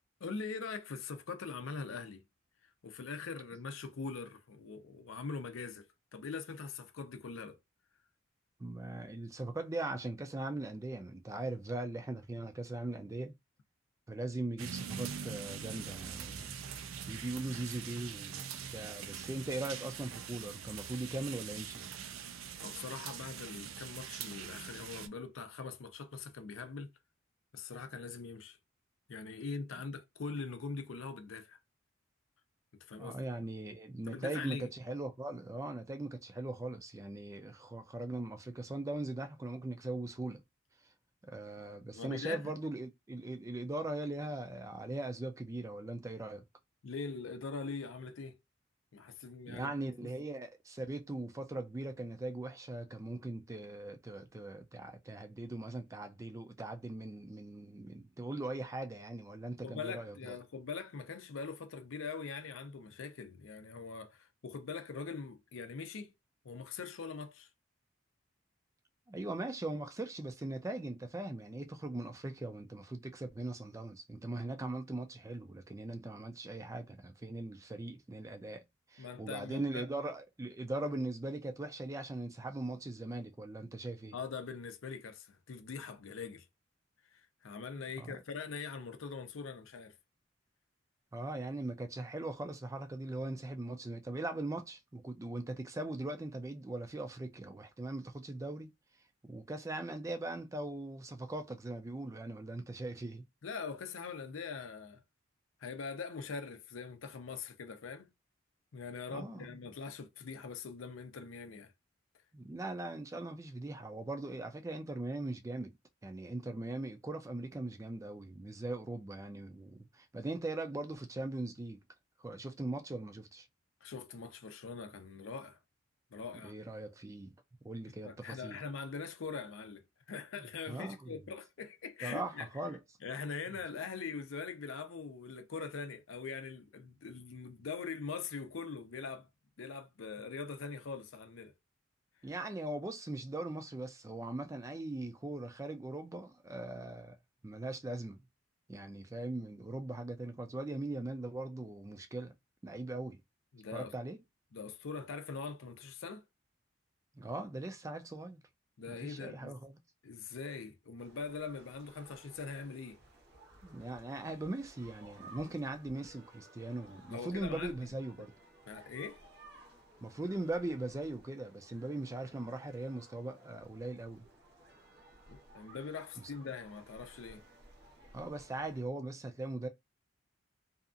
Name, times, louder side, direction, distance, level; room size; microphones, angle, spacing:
voice 1, 0.2-2.2 2.8-7.6 22.6-26.9 27.5-28.6 29.1-31.6 32.8-33.2 34.1-34.7 41.9-42.5 46.8-48.4 48.9-49.7 59.6-66.1 66.4-67.5 79.0-79.9 84.1-86.5 87.1-90.0 103.4-105.0 105.6-108.1 108.7-111.7 123.8-125.6 126.1-126.5 128.0-132.5 133.0-139.3 139.6-141.5 153.5-153.9 154.5-156.2 158.8-159.5 160.0-163.0 167.1-167.7 168.7-169.2 175.3-177.4, left 5 dB, 85° left, 0.5 m, -42 dB
voice 2, 8.6-13.3 14.1-16.6 17.1-18.4 18.7-21.9 33.0-40.4 41.2-46.4 49.5-60.3 69.1-84.2 88.0-88.2 91.1-98.7 99.2-103.3 109.1-109.5 112.3-115.8 116.0-121.8 122.2-123.5 126.3-127.3 127.6-128.6 130.4-131.2 132.0-132.8 142.2-147.2 147.4-148.2 148.7-152.3 152.6-153.2 153.7-154.2 157.2-158.4 159.0-159.8 163.6-168.3 170.0-174.3 176.2-176.3 178.1-179.7, right 2 dB, 15° right, 0.3 m, -40 dB
sound 1, 14.6-25.1, right 7 dB, 90° right, 0.4 m, -43 dB
sound 2, 161.0-178.8, right 2 dB, 55° right, 0.8 m, -58 dB
2.7 x 2.4 x 2.4 m
head